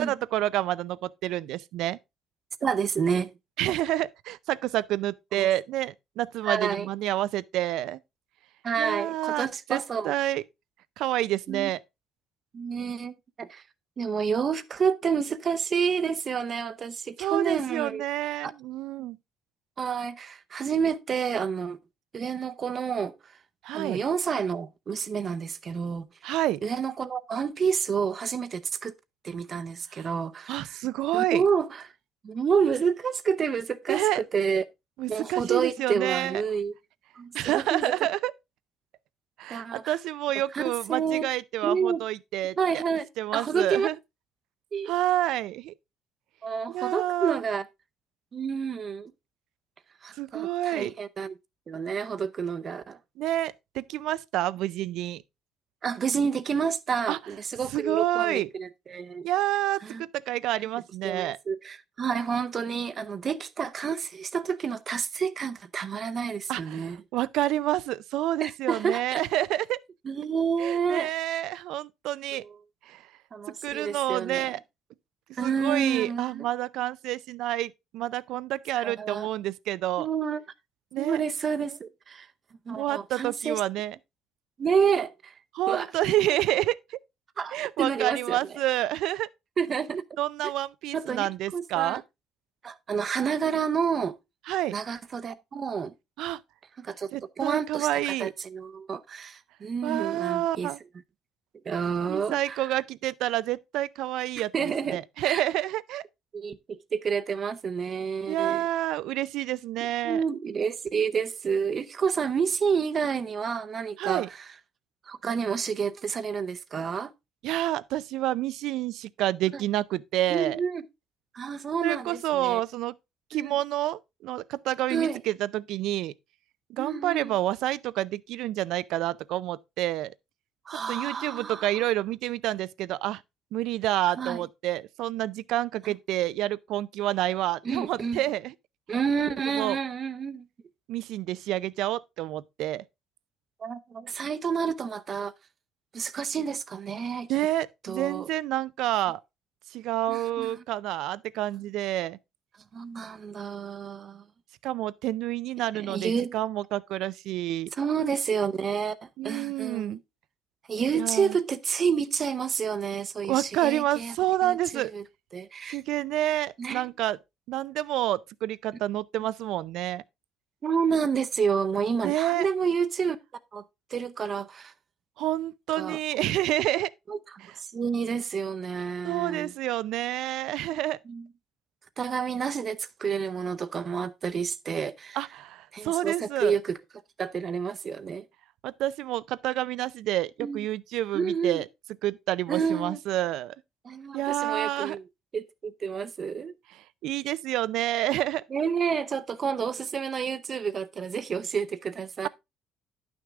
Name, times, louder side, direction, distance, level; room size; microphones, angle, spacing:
voice 1, 0.0-2.0 3.6-8.0 8.8-9.8 10.0-10.4 11.0-11.8 17.2-19.2 23.6-24.0 26.2-26.6 29.9-30.0 30.5-31.4 33.9-34.2 35.0-36.4 37.3-38.3 39.4-42.8 43.2-44.0 44.9-45.7 46.7-47.4 50.1-50.9 53.2-55.2 57.1-57.2 57.7-58.5 59.2-61.4 66.5-69.8 70.6-72.4 72.9-73.0 73.6-74.6 75.4-80.1 80.9-81.2 82.7-84.0 85.5-87.0 87.5-89.3 90.2-92.0 94.5-94.8 96.2-96.4 97.1-98.3 99.8-100.8 102.1-104.5 104.9-106.0 108.3-110.2 114.0-114.3 117.4-120.6 121.8-123.0 123.3-126.1 126.7-130.1 130.9-133.2 133.5-138.5 139.5-139.8 140.9-142.8 147.3-149.2 149.7-152.2 154.6-157.7 159.2-160.0 160.9-161.4 163.2-164.9 165.7-167.2 167.5-170.0 172.0-172.5 175.2-176.9 177.4-177.5 179.0-181.0 185.2-186.6 188.6-191.7 192.0-193.5 194.1-195.0 197.0-198.4, right 14 dB, 75° right, 0.4 m, -28 dB
voice 2, 2.6-3.3 5.3-5.5 6.5-6.9 8.6-10.1 11.5-11.7 12.5-13.6 14.0-18.1 18.4-18.5 19.0-19.1 19.8-21.8 22.1-23.1 23.7-26.1 26.6-28.9 29.2-30.7 31.1-31.8 32.2-34.7 35.1-36.7 37.2-37.9 39.5-40.0 40.5-40.6 40.9-41.2 41.6-42.0 42.6-43.9 44.7-44.9 46.4-47.6 48.3-49.1 50.0-51.4 51.7-53.0 55.8-59.3 59.8-60.0 61.0-67.0 68.4-69.2 70.0-71.1 72.4-72.5 73.3-74.6 75.4-76.5 78.8-79.3 80.0-80.4 81.0-82.3 82.7-83.6 84.6-85.3 85.7-85.9 87.4-88.5 89.6-90.0 90.9-92.0 92.6-94.2 94.7-95.9 96.8-97.1 97.4-100.7 101.6-102.7 104.5-105.4 106.3-108.6 110.0-114.5 115.1-117.1 119.5-119.6 120.3-120.9 121.3-122.6 123.3-123.5 124.9-125.2 126.8-127.3 130.7-131.7 134.2-134.4 137.6-138.2 138.9-140.5 143.6-145.3 145.9-147.3 147.9-148.3 150.1-150.6 152.7-154.2 155.8-156.3 157.8-159.0 159.2-160.0 160.7-164.1 164.4-165.0 165.3-165.8 166.6-166.9 170.6-173.2 173.5-173.6 173.9-174.7 175.8-176.0 177.1-177.2 177.7-179.5 181.1-181.3 182.0-185.2 185.7-186.8 187.2-188.2 190.4-190.7 191.1-191.6 192.5-193.0 193.8-195.0 195.3-196.5 198.5-202.3, right 6 dB, 35° right, 0.7 m, -29 dB
11.0 x 6.1 x 3.5 m
cardioid pair, 150°, 0 cm